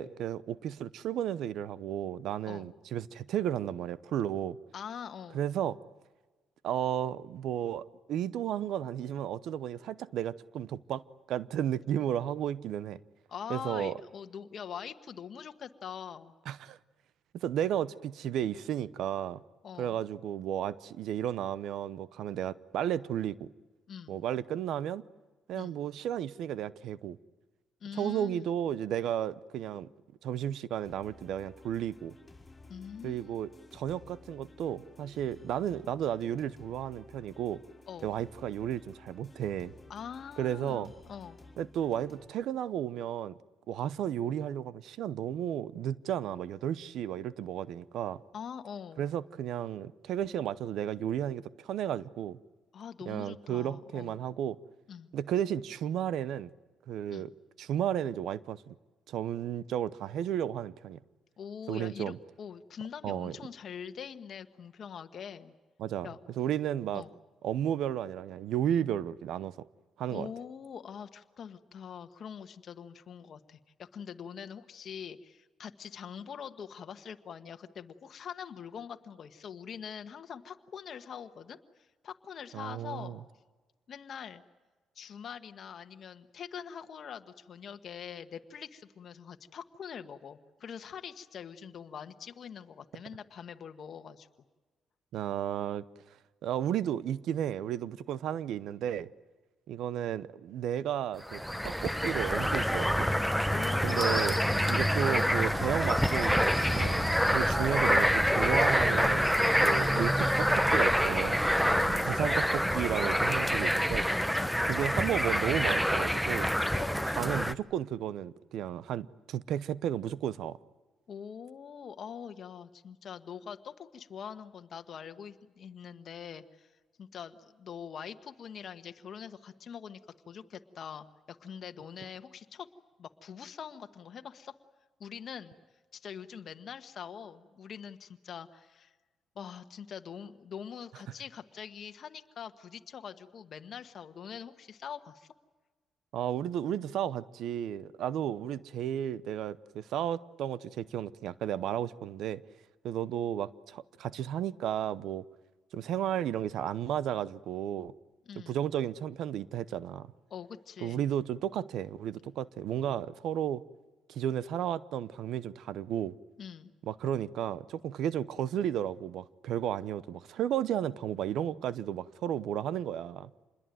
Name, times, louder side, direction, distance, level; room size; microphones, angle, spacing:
voice 1, 0.0-4.6 5.3-5.8 6.6-11.0 11.3-13.0 13.5-14.0 16.5-16.8 17.3-19.4 19.8-23.5 24.1-25.0 25.5-27.2 28.0-29.9 30.2-32.1 33.0-37.6 38.0-39.7 40.4-40.9 41.6-43.3 43.7-48.2 49.0-52.4 53.1-54.6 55.1-56.5 56.9-57.3 57.6-58.7 59.1-61.0 61.7-62.2 63.0-63.4 65.8-66.1 66.4-67.0 67.4-69.5 70.0-70.3 82.5-83.2 95.1-95.8 96.4-99.1 99.7-103.1 103.8-104.4 104.7-107.0 107.3-109.3 109.6-111.4 111.8-114.1 114.7-116.5 117.2-120.6 146.1-152.4 152.8-155.2 155.7-157.9 158.5-160.1 160.8-163.6 164.1-166.1 166.9-173.3, right 10 dB, 80° right, 0.8 m, -33 dB
voice 2, 4.7-5.4 13.3-16.3 19.6-20.0 23.9-24.2 25.5-25.8 27.8-28.6 32.7-33.4 37.9-38.1 39.9-41.4 48.3-49.1 52.7-54.2 54.9-55.1 57.1-57.3 61.4-65.5 66.0-66.2 66.9-67.1 70.1-83.2 83.9-84.4 84.9-94.3 103.5-104.8 111.6-112.0 114.4-114.6 116.7-117.0 121.1-126.7 127.0-130.0 130.3-132.7 133.0-134.5 135.0-135.5 135.9-138.9 139.3-145.3 158.3-158.6 160.3-161.0 166.4-166.7, left 7 dB, 55° left, 1.5 m, -44 dB
sound 1, 30.8-42.3, left 2 dB, 20° left, 6.3 m, -55 dB
sound 2, 101.3-117.5, equal, ahead, 0.9 m, -27 dB
sound 3, 102.1-113.7, right 1 dB, 40° right, 7.7 m, -44 dB
27.0 x 21.5 x 9.3 m
cardioid pair, 90°, 0 cm